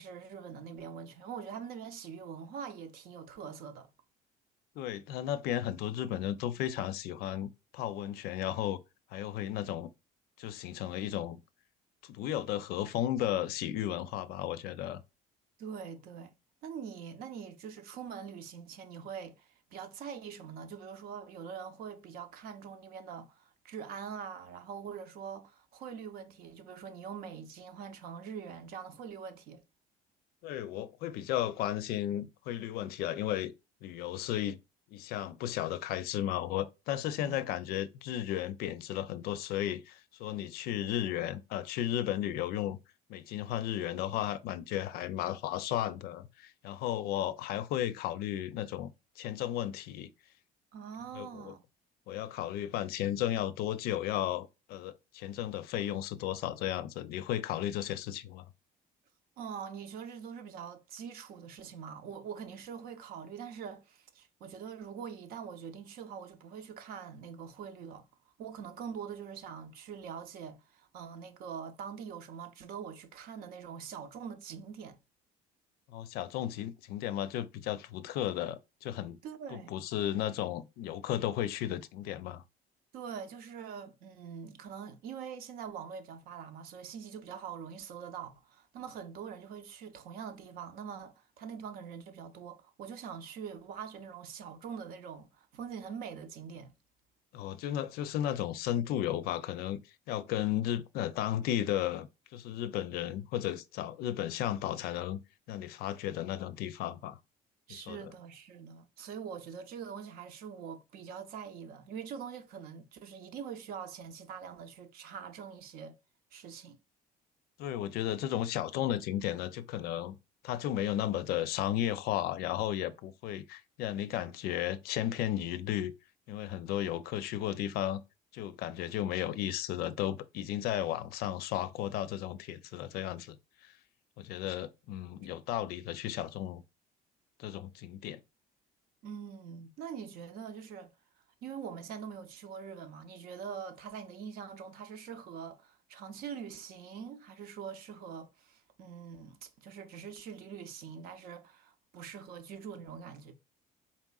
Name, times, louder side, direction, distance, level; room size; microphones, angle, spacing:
voice 1, 0.0-3.9 15.6-16.3 16.6-29.6 37.2-37.4 50.7-51.6 59.4-68.1 68.4-75.0 79.2-79.8 82.9-96.7 107.7-116.0 116.3-116.8 135.3-135.4 139.0-140.9 141.4-153.3, right 7 dB, 70° right, 0.7 m, -44 dB
voice 2, 4.8-8.8 9.1-9.9 10.4-11.4 12.0-15.0 30.4-33.5 33.8-34.6 34.9-42.8 43.1-50.1 51.1-51.5 52.1-58.4 75.9-79.2 79.5-82.4 97.3-99.8 100.1-102.1 102.3-105.2 105.5-107.2 107.7-108.0 117.6-120.2 120.4-125.9 126.3-128.0 128.3-133.4 133.6-133.7 134.2-136.6 137.4-138.2, left 12 dB, 75° left, 0.5 m, -34 dB
4.2 x 3.7 x 2.3 m
cardioid pair, 155°, 16 cm